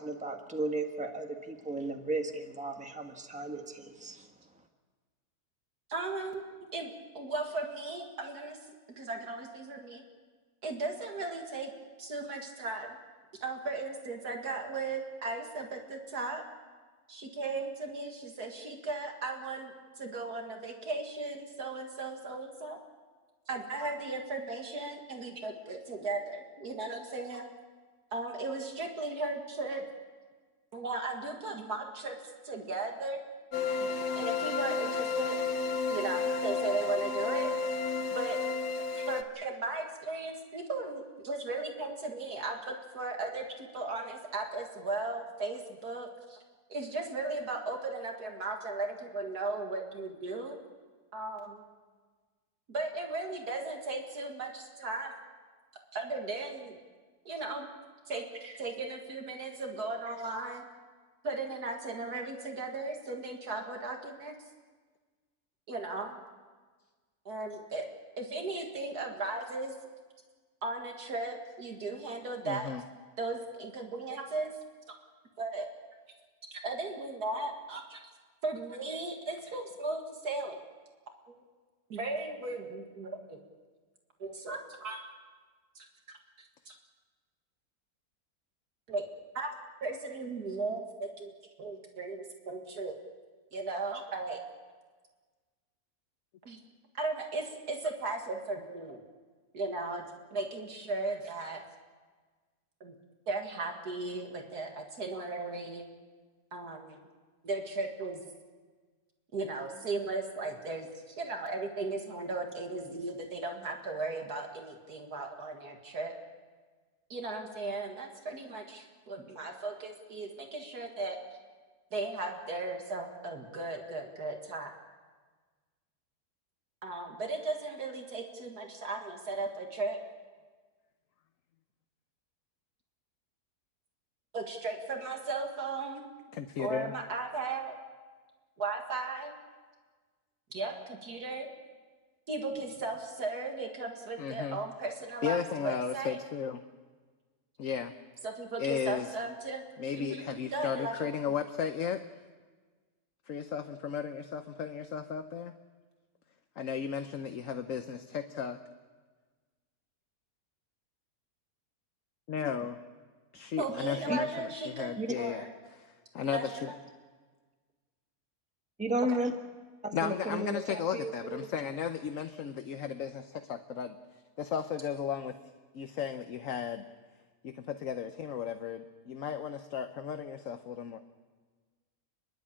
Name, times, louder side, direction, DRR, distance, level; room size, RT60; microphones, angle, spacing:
voice 1, 0.0-4.3 164.1-164.2 165.0-165.2 168.8-169.3 169.8-171.5, right 1 dB, 5° right, 4 dB, 1.3 m, -34 dB
voice 2, 5.9-6.4 6.7-8.6 9.0-10.0 10.6-11.7 12.0-13.0 13.4-16.4 17.1-22.8 23.5-27.5 28.1-29.8 30.7-32.2 32.4-33.2 33.8-35.4 35.9-37.5 38.1-38.4 38.9-46.4 46.7-50.6 51.1-51.6 52.7-55.1 55.9-56.8 57.3-57.7 58.1-60.6 61.2-64.3 65.7-66.2 67.3-67.9 68.2-69.8 70.6-72.7 73.2-74.5 75.4-75.7 76.5-78.0 78.4-80.6 81.3-81.4 81.9-83.4 84.2-85.0 85.8-85.9 86.4-86.8 88.9-89.0 89.3-89.5 89.8-91.3 91.6-93.0 93.5-94.4 96.5-96.6 96.9-99.0 99.5-101.6 102.8-102.9 103.3-105.9 106.5-107.0 107.4-108.2 109.3-116.1 117.1-121.2 121.9-124.7 126.8-130.0 134.3-136.1 136.6-137.8 138.6-139.3 140.5-141.5 142.3-146.2 148.2-149.6 150.0-151.3 163.6-165.5 166.3-166.7 169.1-169.2, right 3 dB, 80° right, 3 dB, 2.4 m, -36 dB
sound 1, 33.5-39.2, left 4 dB, 85° left, 1.7 m, -32 dB
voice 3, 72.4-72.8 136.3-136.9 144.2-144.6 145.2-146.6 147.6-147.9 148.6-149.1 149.8-152.0 153.3-155.5 156.6-158.6 162.3-162.8 163.3-165.5 165.8-166.7 169.9-174.0 174.4-175.4 175.7-176.8 177.4-181.0, left 7 dB, 60° left, 8 dB, 1.1 m, -35 dB
30.0 x 11.5 x 8.6 m, 1.4 s
omnidirectional pair, 1.6 m